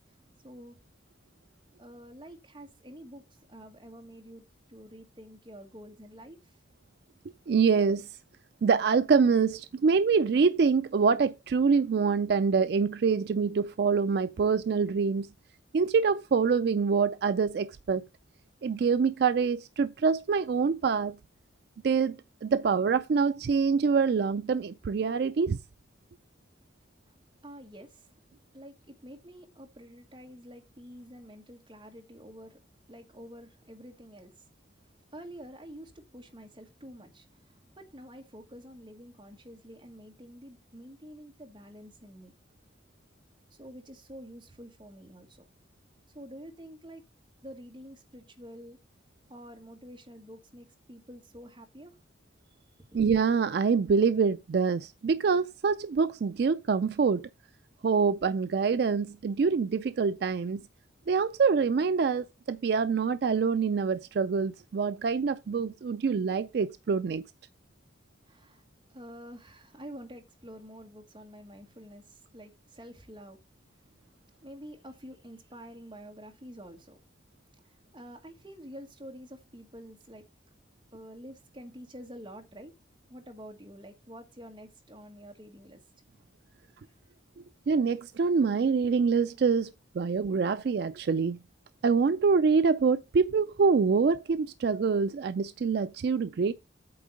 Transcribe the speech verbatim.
So, uh, like, has any books uh, ever made you to rethink your goals in life? Yes, The Alchemist made me rethink what I truly want and uh, encouraged me to follow my personal dreams instead of following what others expect. It gave me courage to trust my own path. Did the power of now change your long term priorities? Uh, yes, like it made me uh, prioritize like peace and mental clarity over like over everything else. Earlier, I used to push myself too much, but now I focus on living consciously and maintaining the maintaining the balance in me. So, which is so useful for me also. So, do you think like the reading spiritual or motivational books makes people so happier? Yeah, I believe it does because such books give comfort, hope, and guidance during difficult times. They also remind us that we are not alone in our struggles. What kind of books would you like to explore next? Uh, I want to explore more books on my mindfulness, like self love. Maybe a few inspiring biographies also. Uh, I feel real stories of people's like uh, lives can teach us a lot, right? What about you? Like, what's your next on your reading list? Yeah, next on my reading list is biography actually. I want to read about people who overcame struggles and still achieved great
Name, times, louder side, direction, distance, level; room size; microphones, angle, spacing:
voice 1, 0.4-0.8 1.8-6.4 27.4-28.1 28.5-32.6 32.9-34.5 35.1-42.4 43.5-45.4 46.1-47.0 47.4-48.8 49.3-51.9 68.3-68.6 68.9-73.4 74.4-77.0 77.7-80.2 80.9-82.7 83.1-85.8, equal, 25° right, 1.6 m, -48 dB
voice 2, 7.5-8.2 8.6-15.3 15.7-18.0 18.6-21.2 21.8-22.2 22.4-25.6 52.9-57.2 57.8-60.6 61.1-67.2 87.7-91.4 91.8-96.5, right 5 dB, 55° right, 0.3 m, -25 dB
8.7 x 3.7 x 6.3 m
head